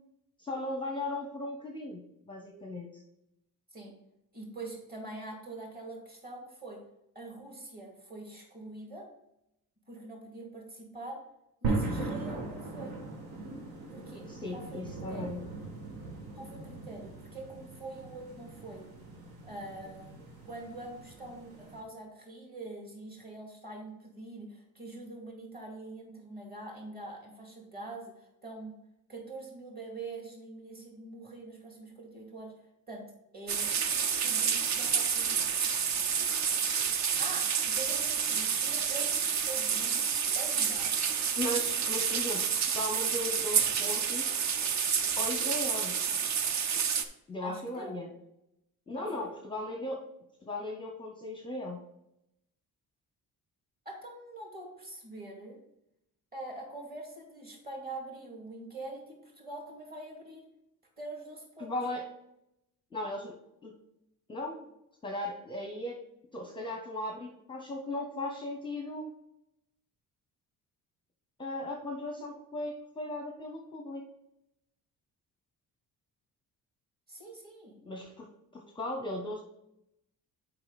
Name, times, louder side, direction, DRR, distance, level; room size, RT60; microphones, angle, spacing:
voice 1, 0.4-3.0 14.3-15.4 41.4-42.4 42.7-44.4 45.2-46.0 47.3-48.1 48.9-50.0 50.4-51.8 61.6-62.0 62.9-63.4 63.6-63.8 64.3-64.7 65.0-66.0 66.3-69.1 71.4-74.0 77.8-78.3 78.5-79.4, left 1 dB, 15° left, 2 dB, 0.7 m, -37 dB
voice 2, 4.3-6.8 7.1-9.1 9.9-11.2 11.6-12.9 13.9-15.4 16.3-18.8 19.4-20.1 20.4-28.7 29.1-32.5 32.9-33.0 33.3-33.7 34.2-35.4 37.2-40.1 40.3-41.0 47.4-47.9 48.9-49.3 53.8-55.6 56.3-60.4 61.0-61.7 77.1-77.8, right 2 dB, 25° right, -1 dB, 2.4 m, -44 dB
sound 1, 11.6-21.8, right 3 dB, 80° right, 1.8 m, -39 dB
sound 2, 33.5-47.0, right 7 dB, 50° right, 0.7 m, -29 dB
7.7 x 4.9 x 4.0 m, 0.84 s
cardioid pair, 140°, 36 cm